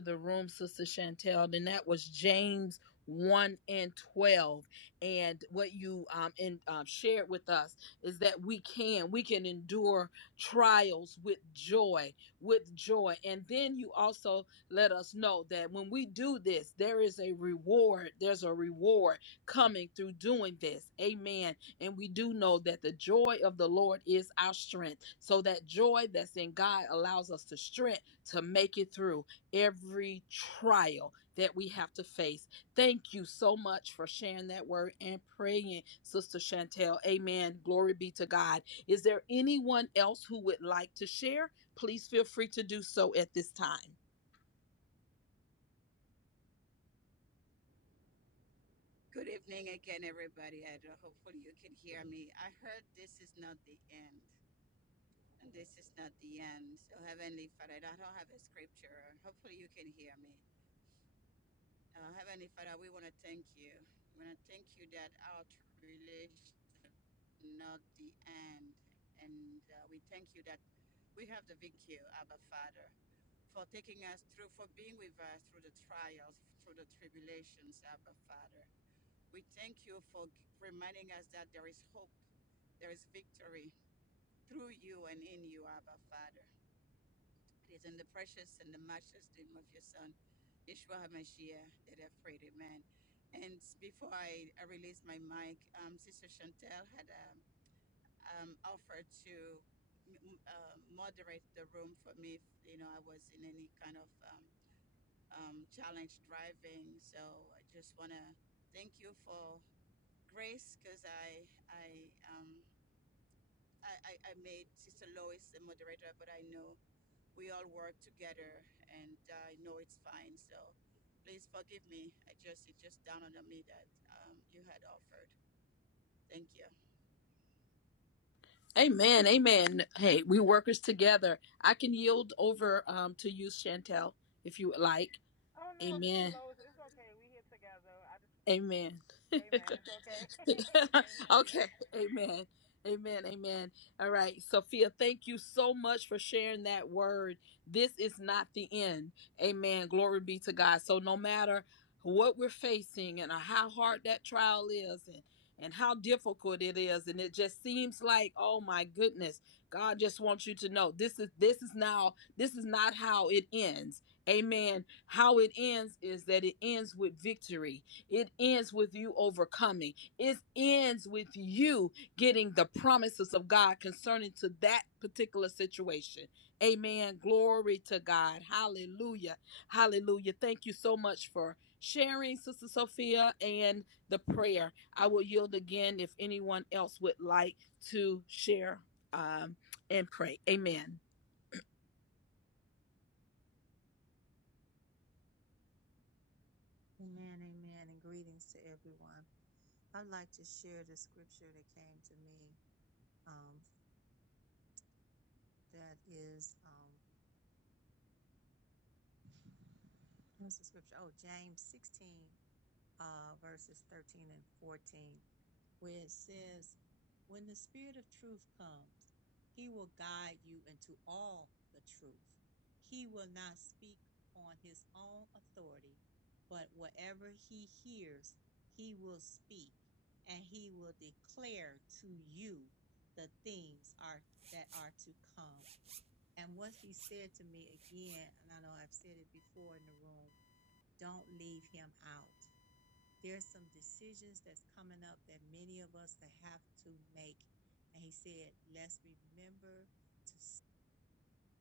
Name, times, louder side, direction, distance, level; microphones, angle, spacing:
voice 1, 0.0-2.8 3.1-12.1 12.4-14.4 14.7-28.0 28.3-29.2 29.5-31.1 31.4-41.5 41.8-43.8 128.8-131.4 131.6-134.1 134.4-135.1 135.8-136.3 138.5-139.0 139.3-139.8 140.5-142.5 142.8-143.7 144.0-147.4 147.7-149.1 149.4-151.6 152.0-155.2 155.6-159.3 159.7-163.9 164.3-176.3 176.6-181.5 181.8-183.8 184.1-184.7 185.0-187.5 187.8-188.8 189.1-189.5 189.9-191.0 191.5-191.6, left 6 dB, 75° left, 0.5 m, -33 dB
voice 2, 47.7-54.3 55.2-60.4 60.9-61.0 61.9-66.5 67.4-68.7 69.2-70.6 71.2-73.0 73.5-78.7 79.3-82.1 82.8-83.8 84.5-86.6 87.6-90.1 90.7-97.4 98.2-99.6 100.1-104.7 105.3-108.4 108.7-109.7 110.3-112.7 113.8-116.8 117.3-120.7 121.2-125.3 126.3-126.9, right 3 dB, 50° right, 4.5 m, -54 dB
voice 3, 135.5-138.3 139.4-141.7, left 2 dB, 15° left, 5.1 m, -55 dB
voice 4, 197.0-199.3 199.9-202.6 203.2-203.7 205.7-207.0 209.2-211.7 212.0-212.4 213.0-215.2 215.8-216.8 217.3-218.9 219.6-221.5 221.7-222.2 222.8-224.0 224.3-226.0 226.5-228.3 228.7-229.7 230.2-232.7 233.2-234.2 234.5-235.7 236.4-240.3 241.0-242.3 243.2-247.3 247.9-249.9 250.3-250.6, right 3 dB, 80° right, 3.0 m, -54 dB
sound 1, 234.3-234.9 235.2-239.2, right 10 dB, 35° right, 2.7 m, -59 dB
sound 2, 239.4-240.0 240.3-240.8 241.2-241.8 242.2-244.5, left 5 dB, 40° left, 7.2 m, -74 dB
head